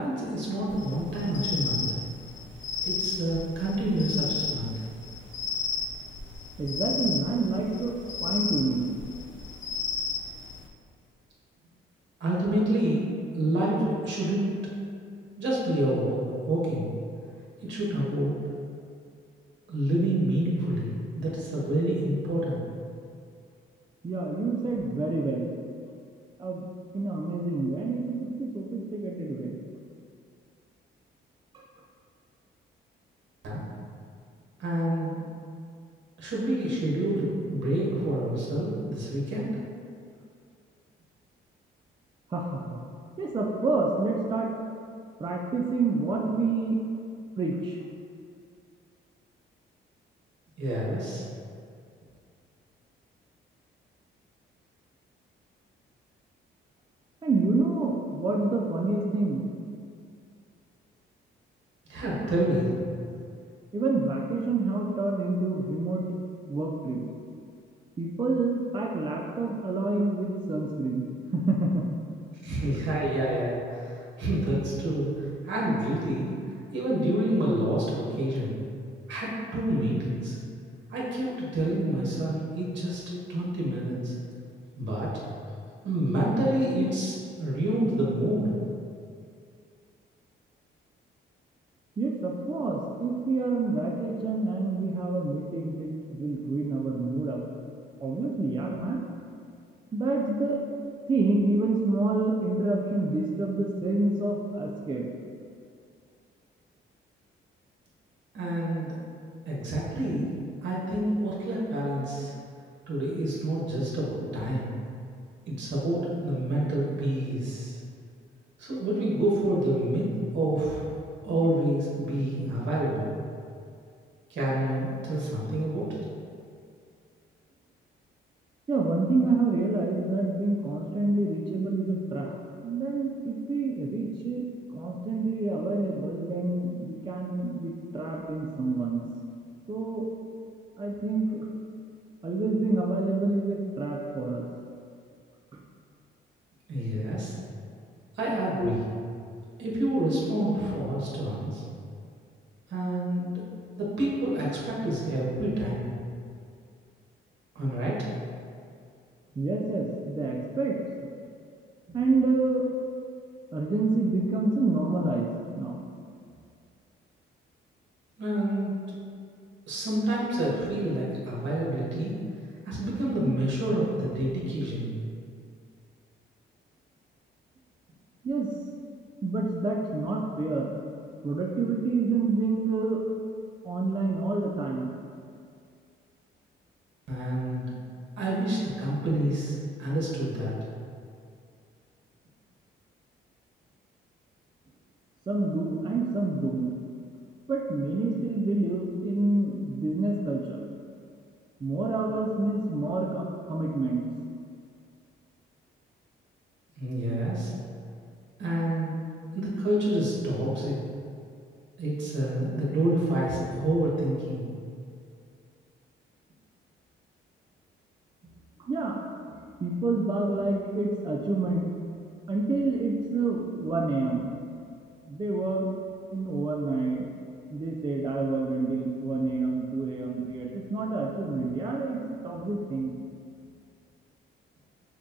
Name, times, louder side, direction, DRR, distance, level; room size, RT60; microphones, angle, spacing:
voice 1, 0.0-1.9 2.8-4.7 12.2-13.1 13.3-14.6 15.4-16.2 16.5-16.9 17.6-18.3 19.7-22.7 33.4-33.6 34.6-35.2 36.2-39.5 50.6-51.3 61.9-62.7 72.4-76.3 76.7-78.5 79.1-80.4 80.9-84.1 84.8-85.1 85.8-88.6 108.3-109.0 109.5-110.3 110.6-112.3 112.9-114.7 115.5-117.8 118.6-120.1 120.3-120.9 121.2-123.1 124.3-126.0 146.7-147.4 148.1-148.8 149.6-151.6 152.7-153.5 153.8-155.9 157.5-158.1 168.2-168.7 169.7-172.1 172.6-174.9 187.1-187.6 188.2-190.5 206.8-207.5 208.4-208.9 209.3-210.7 211.8-214.4, right 1 dB, 65° right, -5 dB, 1.2 m, -28 dB
sound 1, 0.7-10.7, left 5 dB, 75° left, 0.5 m, -33 dB
voice 2, 6.6-8.0 8.2-8.9 24.0-25.6 26.4-29.6 31.5-31.6 42.3-42.8 43.2-44.5 45.2-46.8 47.4-47.8 57.2-59.4 63.7-66.1 66.5-67.0 68.0-71.9 72.5-72.6 92.0-97.5 98.0-99.0 99.9-100.6 101.1-105.1 128.7-132.4 132.6-134.4 134.7-139.0 139.7-140.1 140.8-141.5 142.2-144.5 145.5-145.6 159.4-160.8 161.9-162.7 163.5-165.3 165.6-165.9 178.2-178.5 179.2-180.7 181.2-183.0 183.6-185.0 195.3-196.7 197.5-200.6 201.6-204.1 218.6-219.0 219.6-221.7 222.3-224.3 225.1-225.7 226.1-227.1 227.5-232.9, right 3 dB, 25° right, -1 dB, 0.4 m, -28 dB
6.0 x 2.2 x 2.7 m, 2.3 s
cardioid pair, 90°, 20 cm